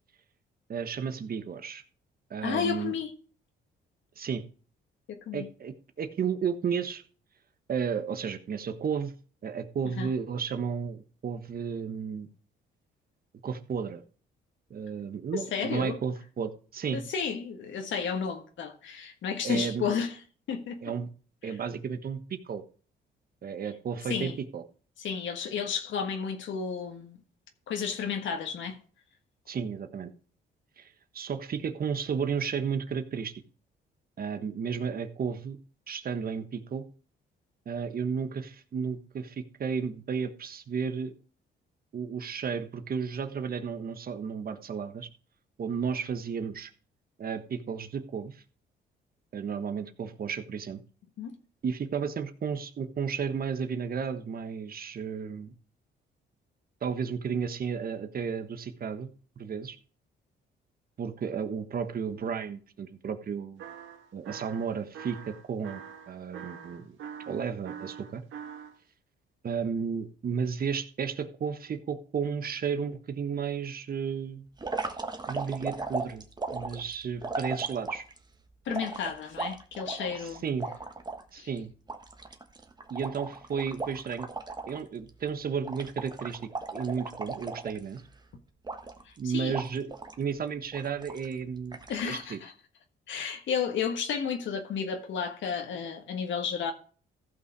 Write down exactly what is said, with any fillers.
eh, chama-se Bigos. Ah, eu Ahm, comi. sim, Eu comi. é, é, aquilo eu conheço, eh, ou seja, conheço a couve, a, a couve Aham. eles chamam couve, hum, couve podre. Eh, A não, não é sério? couve podre, sim, Sim, eu sei, é o nome que dá. Não é que esteja é, podre. é, um, é basicamente um pickle, é, é a couve feita em Sim, pickle. sim, eles, eles comem muito coisas fermentadas, não é? Sim, exatamente. Só que fica com um sabor e um cheiro muito característico. Ah, mesmo a couve, estando em pickle, ah, eu nunca, f- nunca fiquei bem a perceber o, o cheiro, porque eu já trabalhei num, num sal- num bar de saladas, onde nós fazíamos ah, pickles de couve, ah, normalmente couve roxa, por exemplo, Uhum. e ficava sempre com, um s- com um cheiro mais avinagrado, mais, ah, talvez um bocadinho assim, ah, até adocicado, por vezes, porque ah, o próprio brine, portanto, o próprio, a salmoura fica com, ah, ou leva açúcar. Um, mas este- esta couve ficou com um cheiro um bocadinho mais, eh, não diria podre, mas eh, para esses lados. Fermentada, não é? Aquele cheiro. Sim, sim. E então foi, foi estranho. É um- tem um sabor muito característico e muito bom, eu gostei imenso. Mas Sim, eh, inicialmente cheirar é, é esquisito. eu, eu gostei muito da comida polaca, eh, a nível geral.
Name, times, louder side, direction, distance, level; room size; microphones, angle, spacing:
voice 1, 0.7-1.8 2.3-2.9 4.2-4.4 5.3-7.0 7.7-9.1 9.4-12.3 13.4-14.0 14.7-17.0 19.4-19.9 20.8-21.1 21.4-22.6 23.4-24.6 29.5-30.1 30.8-33.3 34.2-35.6 35.9-36.8 37.6-41.1 41.9-45.1 45.6-46.7 47.2-48.4 49.3-50.8 51.6-55.5 56.8-59.1 59.4-59.8 61.0-63.6 64.1-65.8 66.1-67.0 67.3-68.2 69.4-74.4 75.3-76.2 76.5-78.0 80.2-80.7 81.3-81.7 82.9-84.3 84.7-88.0 89.2-91.8 92.0-92.4, right 6 dB, 50° right, 1.3 m, -33 dB
voice 2, 2.4-3.1 5.1-5.5 10.0-10.1 15.3-16.0 16.9-20.2 20.5-20.8 21.4-21.6 24.1-24.3 25.0-27.2 27.7-28.8 51.2-51.3 78.6-80.4 81.3-81.5 89.0-89.6 91.9-92.5 93.1-96.7, left 6 dB, 70° left, 1.5 m, -32 dB
sound 1, 63.6-68.8, right 7 dB, 80° right, 1.6 m, -44 dB
sound 2, 74.6-78.2 78.7-81.2 81.6-81.7 81.9-84.8 85.1-85.3 85.6-88.1 88.6-89.2 89.5-90.2 90.7-91.3 91.7-92.2, right 3 dB, 20° right, 1.4 m, -37 dB
15.0 x 5.8 x 4.7 m
cardioid pair, 90°, 20 cm